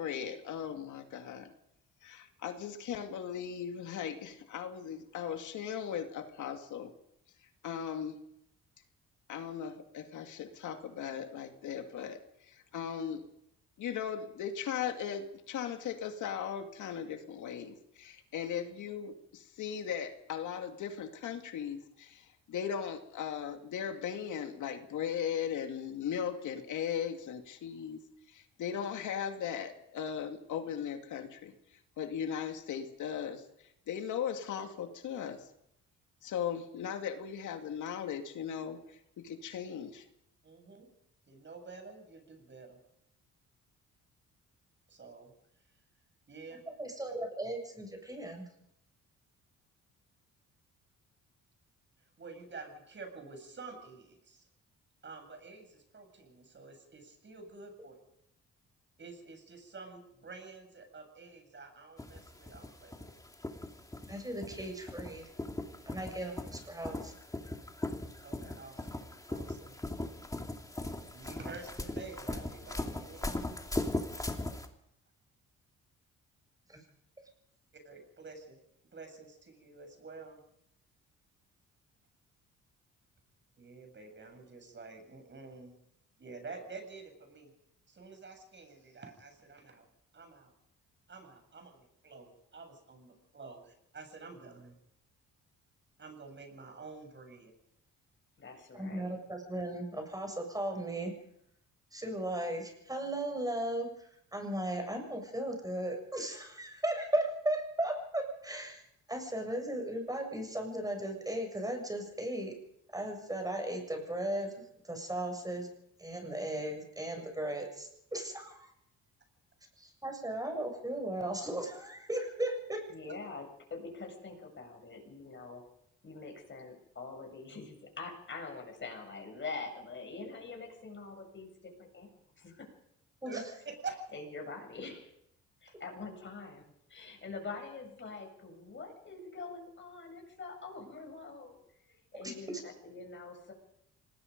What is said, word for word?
bread. Oh my God. I just can't believe, like, I was I was sharing with Apostle. Um, I don't know if I should talk about it like that, but um, you know, they tried uh, trying to take us out all kind of different ways. And if you see that a lot of different countries, they don't, uh, they're banned, like bread and milk and eggs and cheese. They don't have that uh, over in their country, but the United States does. They know it's harmful to us. So now that we have the knowledge, you know, we could change. Mm-hmm. You know better, you do better. So, yeah. I thought they still have eggs in Japan. Well, you got to be careful with some eggs. Um, but eggs is protein, so it's it's still good for you. It's, it's just some brands of eggs I, I don't necessarily play. I do the cage free. I might get them from Sprouts. Okay, awesome. You heard some eggs. Blessings, blessings to you as well. Yeah, baby, I'm just like, mm-mm. Yeah, that, that did it for me. As soon as I scanned it, I, I said, I'm out. I'm out. I'm out. I'm on the floor. I was on the floor. I said, I'm done. I'm going to make my own bread. That's right. Because when Apostle called me, she was like, hello, love. I'm like, I don't feel good. I said, this is, it might be something I just ate, because I just ate. I said I ate the bread, the sausage, and the eggs, and the grits. I said, I don't feel well. Yeah, because think about it, you know, you mixing all of these, I, I don't want to sound like that, but you know, you're mixing all of these different animals in your body at one time. And the body is like, what is going on? It's an overload. And you, you know, so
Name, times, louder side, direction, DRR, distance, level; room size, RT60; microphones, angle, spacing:
voice 1, 0.0-1.5 2.0-6.9 7.6-8.1 9.3-12.2 12.4-13.2 13.8-28.0 28.3-31.5 32.0-33.4 33.9-35.5 36.2-39.0 39.2-40.1, left 8 dB, 75° left, 5 dB, 2.4 m, -38 dB
voice 2, 40.4-40.9 41.3-42.8 44.9-45.3 46.3-46.6 52.2-54.5 55.0-58.0 59.0-63.2 68.2-69.8 71.1-73.6 77.8-78.6 78.9-80.4 83.6-85.7 86.2-87.5 87.9-89.9 90.1-90.5 91.1-94.7 96.0-97.5 133.3-134.0, right 4 dB, 40° right, 6 dB, 7.6 m, -48 dB
voice 3, 46.8-48.4 64.1-65.3 65.9-67.1 76.7-76.8 98.7-101.1 101.9-108.8 109.1-112.5 112.9-114.5 114.9-115.7 116.0-118.7 119.8-122.8 133.2-133.3 142.2-142.3, right 1 dB, 10° right, 4 dB, 7.1 m, -36 dB
sound 1, 62.0-74.7, left 2 dB, 10° left, 2.8 m, -39 dB
voice 4, 98.4-99.1 122.9-125.6 126.0-132.1 132.4-132.7 134.1-135.1 135.6-136.6 136.9-141.6 142.1-143.5, left 4 dB, 40° left, 3 dB, 7.8 m, -44 dB
26.0 x 20.0 x 5.3 m, 0.76 s
cardioid pair, 90°, 30 cm